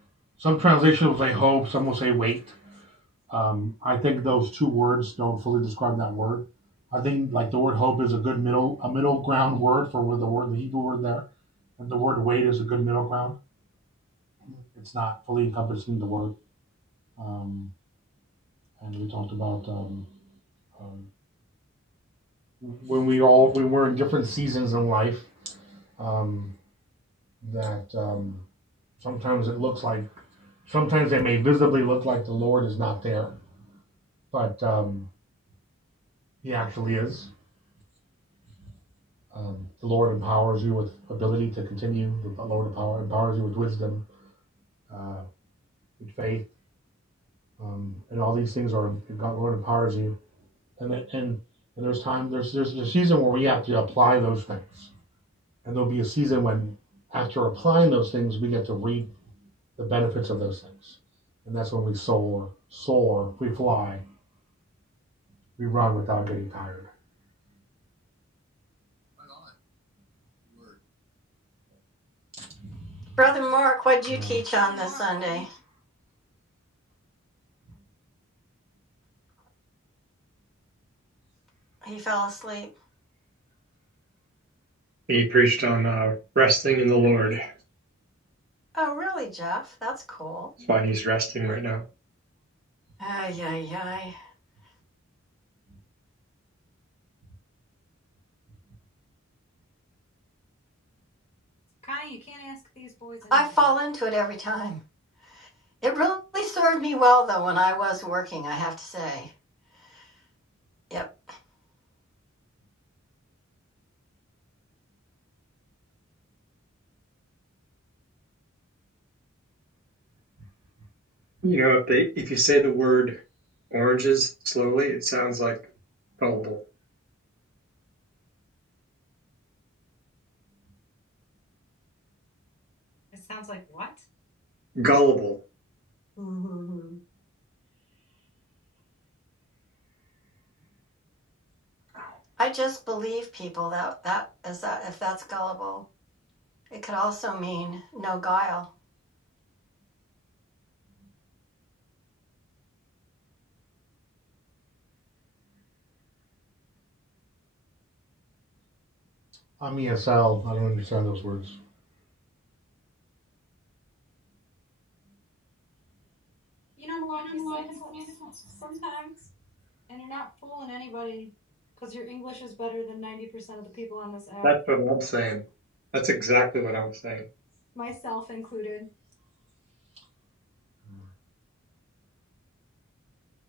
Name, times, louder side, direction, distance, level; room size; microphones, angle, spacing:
voice 1, 0.4-2.4 3.3-6.4 6.9-11.2 11.8-13.3 14.5-14.6 14.9-16.3 17.2-17.7 18.8-20.0 20.8-21.0 22.6-25.2 26.0-26.4 27.4-28.3 29.0-30.0 30.7-33.3 34.3-35.0 36.4-37.3 39.3-40.8 41.1-44.0 44.9-45.2 46.2-46.4 47.6-50.1 50.8-51.3 51.8-54.6 55.7-56.7 57.1-59.0 59.8-60.6 61.5-62.5 62.7-64.0 65.6-66.8 72.4-72.5 74.6-75.0 75.4-75.5 141.9-142.1 159.6-161.5 167.2-167.6 167.9-168.3, right 1 dB, 30° right, 0.8 m, -25 dB
voice 2, 73.2-75.5 81.9-82.7 88.7-90.5 93.0-94.2 103.3-104.8 105.4-105.5 105.8-109.3 110.9-111.4 142.4-145.8 146.7-148.6, right 1 dB, ahead, 1.2 m, -26 dB
voice 3, 85.1-87.5 90.6-91.8 121.4-123.1 123.7-125.6 126.2-126.6 134.7-135.4 174.4-175.4 175.9-177.2, right 2 dB, 45° right, 1.1 m, -22 dB
voice 4, 101.8-103.4 133.3-133.9 136.2-137.0 166.8-167.9 168.3-169.1 169.9-171.3 171.8-174.5 177.7-178.9, left 1 dB, 30° left, 1.2 m, -37 dB
3.3 x 2.2 x 3.0 m
head